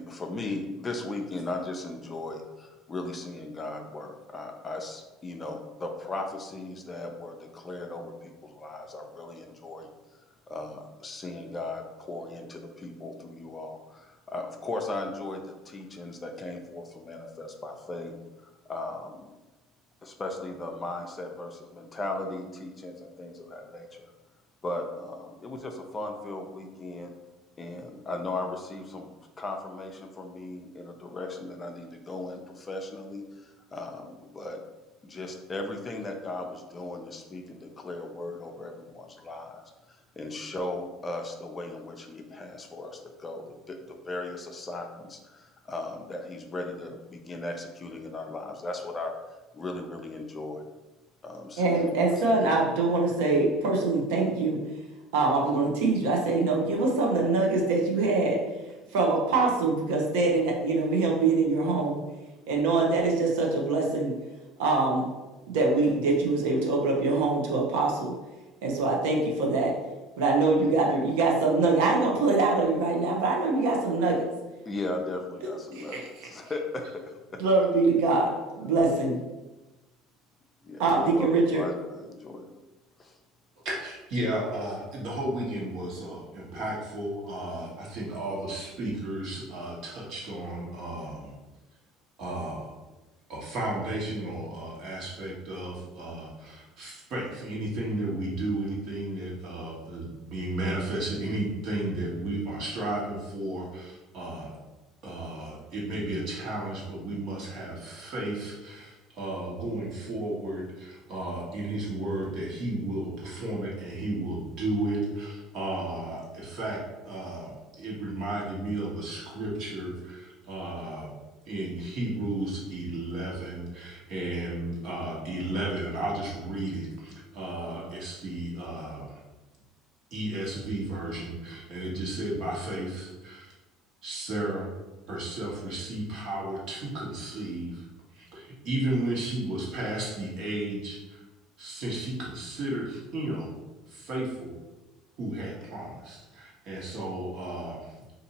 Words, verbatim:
for me, this weekend, I just enjoyed really seeing God work. I, I, you know, the prophecies that were declared over people's lives, I really enjoyed uh, seeing God pour into the people through you all. Uh, of course, I enjoyed the teachings that came forth from Manifest by Faith, um, especially the mindset versus mentality teachings and things of that nature. But um, it was just a fun-filled weekend, and I know I received some confirmation from me in a direction that I need to go in professionally. Um, but just everything that God was doing to speak and declare a word over everyone's lives and show us the way in which he has for us to go, the, the various assignments um, that he's ready to begin executing in our lives. That's what I really, really enjoyed. Um, so. And, and son, I do want to say personally thank you. Um, I was going to teach you. I said, you know, give us some of the nuggets that you had from Apostle, because standing, you know, him being in your home and knowing that is just such a blessing um, that we that you was able to open up your home to Apostle, and so I thank you for that. But I know you got you got some nuggets. I ain't gonna pull it out of you right now, but I know you got some nuggets. Yeah, I definitely got some nuggets. Glory be to God. Blessing. Yeah, uh, Deacon Richard. Yeah, uh, the whole weekend was uh, impactful. Uh, I think all the speakers uh, touched on um, uh, a foundational uh, aspect of uh, faith. Anything that we do, anything that uh, is being manifested, anything that we are striving for, uh, uh, it may be a challenge, but we must have faith uh, going forward. Uh, in his word that he will perform it and he will do it. Uh, in fact, uh, it reminded me of a scripture uh, in Hebrews eleven and uh, eleven, and I'll just read it. Uh, it's the uh, E S V version, and it just said, by faith, Sarah herself received power to conceive, even when she was past the age, since she considered him faithful who had promised. And so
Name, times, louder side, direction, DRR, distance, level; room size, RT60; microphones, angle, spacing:
voice 1, 0.0-9.9 10.5-18.1 18.7-19.3 20.0-24.1 24.6-27.1 27.6-29.1 29.4-34.6 35.0-49.1 49.5-50.7 51.2-52.6 58.8-58.9 74.7-77.4 78.6-78.9 80.6-82.5 83.0-83.1, left 2 dB, 25° left, 3 dB, 0.4 m, -37 dB
voice 2, 51.6-54.6 55.1-58.4 58.9-62.0 62.5-64.1 64.6-65.1 65.5-68.1 68.6-69.7 70.2-74.2 75.8-76.0 77.4-79.2 80.8-81.6, right 3 dB, 85° right, -1 dB, 0.6 m, -24 dB
voice 3, 83.6-91.3 92.2-92.7 93.3-104.6 105.0-116.8 117.0-121.2 121.5-129.2 130.1-133.5 134.0-134.7 135.1-137.9 138.1-141.2 141.6-143.5 143.9-144.6 145.2-147.9, right 1 dB, 60° right, -3 dB, 1.3 m, -33 dB
2.7 x 2.5 x 4.1 m, 1.1 s
supercardioid pair, 110°, 0 cm